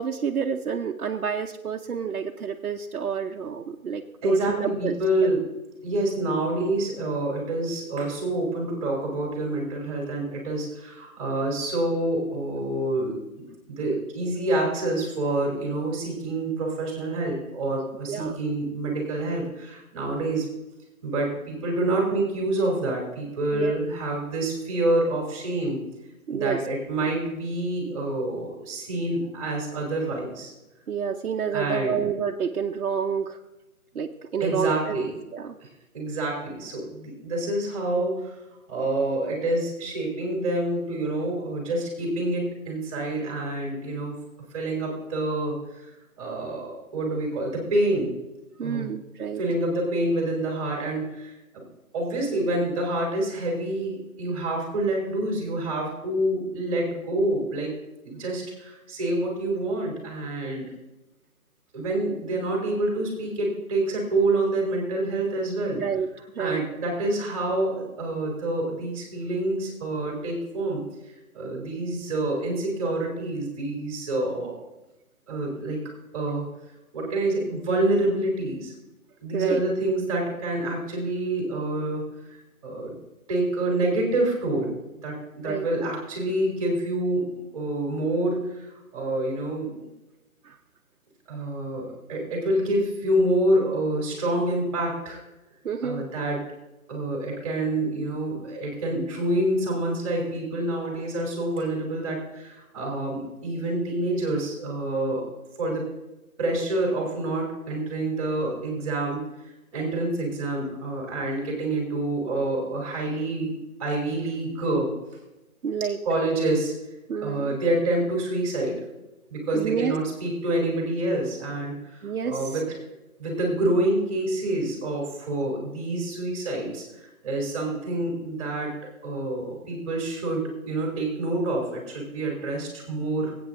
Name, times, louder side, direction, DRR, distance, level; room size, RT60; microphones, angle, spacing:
voice 1, 0.0-4.9 5.2-5.3 18.1-18.4 23.5-23.7 26.3-26.6 30.9-33.4 33.9-35.0 35.3-35.6 48.6-49.4 65.8-66.1 66.3-66.6 79.3-79.6 85.4-85.7 90.4-90.6 95.6-96.1 115.6-116.0 117.1-117.6 119.5-119.9 122.0-122.6, right 7 dB, 75° right, 1 dB, 0.9 m, -28 dB
voice 2, 4.2-5.4 5.8-20.5 21.0-25.8 26.3-30.5 31.5-32.0 34.4-35.1 35.6-35.7 35.9-38.3 38.7-44.2 44.5-45.9 46.2-48.1 48.6-48.9 49.4-51.6 51.9-57.7 58.0-60.7 61.7-65.8 66.4-70.8 71.3-74.6 75.3-75.8 76.1-76.4 76.9-78.7 79.2-82.0 82.3-83.0 83.3-84.8 85.0-87.2 87.5-89.9 91.3-95.2 95.8-96.4 96.9-105.2 105.6-105.8 106.4-109.2 109.7-113.5 113.8-114.9 116.0-116.7 117.2-118.8 119.3-122.6 123.2-128.7 129.0-133.3, right 1 dB, 25° right, -1 dB, 3.1 m, -27 dB
23.0 x 8.6 x 2.6 m, 1.0 s
hypercardioid pair, 160°, 43 cm